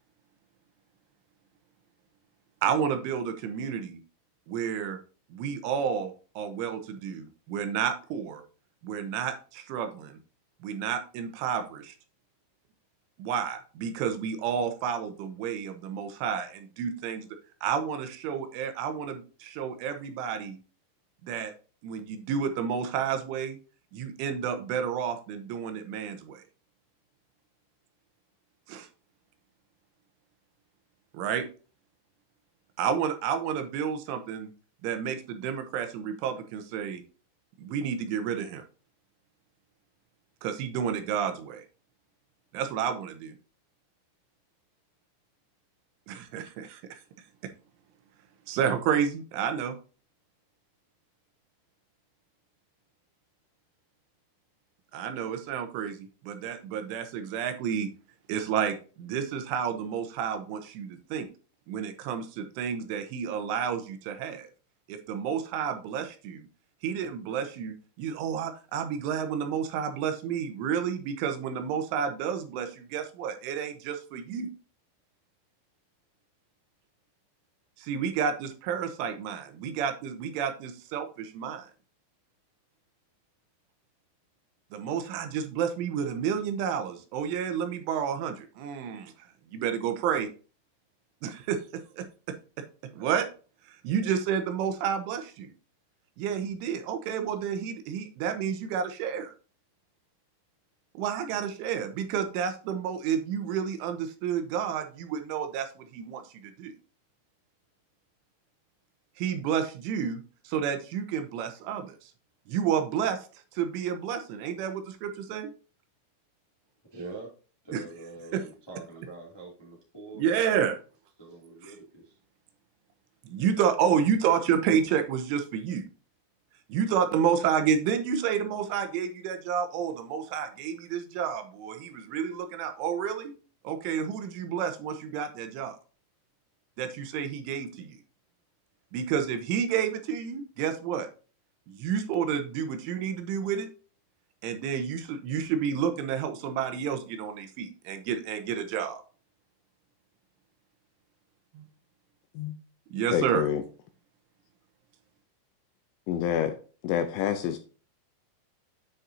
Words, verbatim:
I want to build a community where we all are well-to-do. We're not poor. We're not struggling. We're not impoverished. Why? Because we all follow the way of the Most High and do things that I want to show. I want to show everybody that when you do it the Most High's way, you end up better off than doing it man's way. Right? I want I want to build something that makes the Democrats and Republicans say, we need to get rid of him because he's doing it God's way. That's what I want to do. Sound crazy? I know. I know it sounds crazy, but that but that's exactly, it's like, this is how the Most High wants you to think when it comes to things that he allows you to have. If the Most High blessed you, he didn't bless you. You oh, I, I'll be glad when the Most High bless me. Really? Because when the Most High does bless you, guess what? It ain't just for you. See, we got this parasite mind. We got this, we got this selfish mind. The Most High just blessed me with a million dollars. Oh yeah, let me borrow a hundred. Mm, you better go pray. What? You just said the Most High blessed you. Yeah, he did. Okay, well then he he that means you gotta share. Well, I gotta share because that's the most. If you really understood God, you would know that's what he wants you to do. He blessed you so that you can bless others. You are blessed to be a blessing. Ain't that what the scripture say? Yeah. Uh, talking about helping the poor. Yeah. You thought, oh, you thought your paycheck was just for you. You thought the Most High get. Didn't you say the Most High gave you that job? Oh, the Most High gave me this job, boy. He was really looking out. Oh, really? Okay, who did you bless once you got that job that you say he gave to you? Because if he gave it to you, guess what? You supposed to do what you need to do with it, and then you should you should be looking to help somebody else get on their feet and get and get a job. Yes, Hey, sir. Kareem, that that passage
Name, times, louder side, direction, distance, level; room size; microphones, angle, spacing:
voice 1, 2.6-4.0 4.5-5.0 5.3-8.4 8.8-10.2 10.6-12.0 13.2-17.3 17.6-20.6 21.2-21.5 21.8-23.6 23.9-26.4 28.7-28.9 31.1-31.5 32.8-34.5 34.8-37.0 37.6-38.6 40.4-41.7 42.5-43.4 46.1-47.0 48.5-49.8 54.9-57.9 58.3-61.3 61.7-64.5 64.9-66.5 66.8-74.5 77.8-81.7 84.7-89.1 89.5-90.3 91.2-92.7 92.9-93.3 93.7-95.5 96.2-99.3 101.0-106.7 109.2-112.1 112.5-113.3 113.5-115.5 117.7-117.8 118.3-118.4 120.2-120.8 123.3-125.8 126.7-133.3 133.7-135.8 136.8-138.0 138.9-141.1 141.7-143.7 144.4-149.0 151.6-151.7 152.9-153.4, right 8 dB, 80° right, 3.4 m, -30 dB
voice 2, 116.9-117.3 117.6-120.3 121.2-122.2, right 3 dB, 25° left, 0.5 m, -44 dB
voice 3, 153.1-153.6 156.1-156.6 156.8-157.6, left 10 dB, 80° left, 2.7 m, -27 dB
9.3 x 6.4 x 2.8 m
omnidirectional pair, 5.8 m